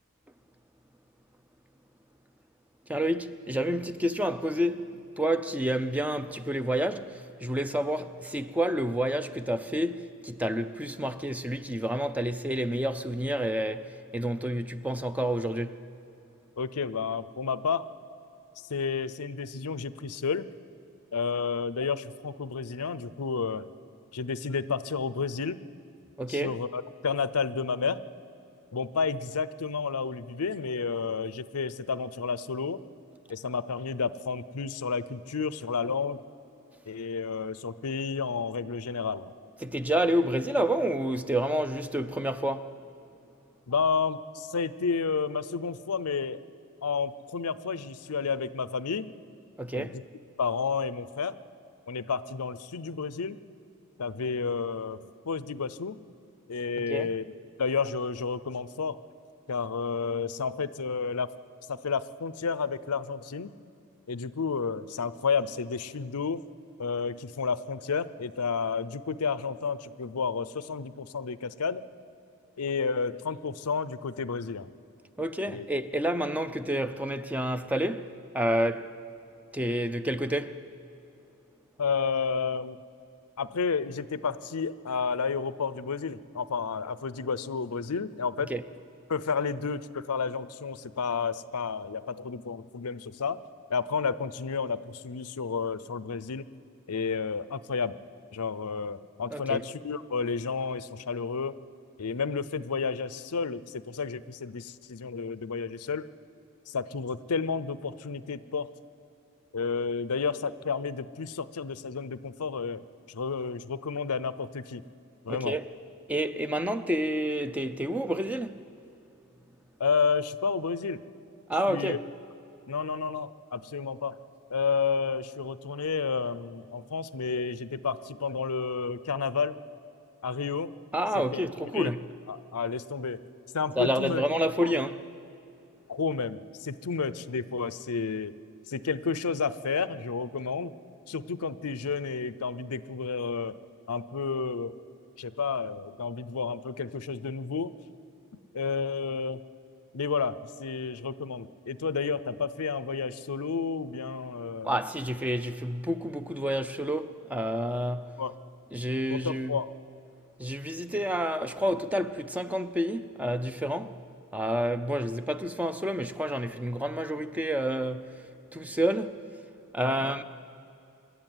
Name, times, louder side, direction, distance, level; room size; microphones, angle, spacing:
voice 1, 2.9-15.8 26.2-26.6 39.6-42.7 49.6-50.0 56.9-57.1 75.2-78.9 79.5-80.6 88.5-88.6 99.3-99.6 115.3-115.6 116.1-118.6 121.5-122.0 130.9-132.0 133.8-135.0 154.6-158.1 158.7-159.6 160.4-164.0 164.3-168.1 168.5-169.3 169.7-170.2, equal, 5° right, 0.5 m, -29 dB
voice 2, 16.6-17.9 18.7-20.5 21.1-23.7 24.1-25.6 26.3-28.0 28.7-32.8 33.3-36.2 36.9-39.3 43.7-46.4 46.8-49.1 49.7-50.0 50.4-51.4 51.9-53.4 54.0-56.0 56.5-57.2 57.6-59.0 59.5-61.3 61.7-63.5 64.1-66.4 66.8-71.8 72.6-74.7 75.5-75.7 81.8-82.8 83.4-88.5 89.1-93.4 93.7-96.4 96.9-98.0 98.3-101.5 102.0-106.1 106.7-108.7 109.5-114.8 115.2-115.6 119.8-121.0 121.7-122.0 122.7-124.2 124.5-129.5 130.2-130.7 131.1-131.4 131.7-131.9 132.3-133.2 133.5-134.2 134.6-134.8 135.9-138.3 138.7-140.7 141.1-143.6 143.9-144.7 145.2-147.7 148.5-149.4 149.9-154.7 158.2-158.3 159.1-159.7 169.8-170.1, left 5 dB, 85° left, 0.7 m, -31 dB
25.5 x 11.5 x 9.1 m
head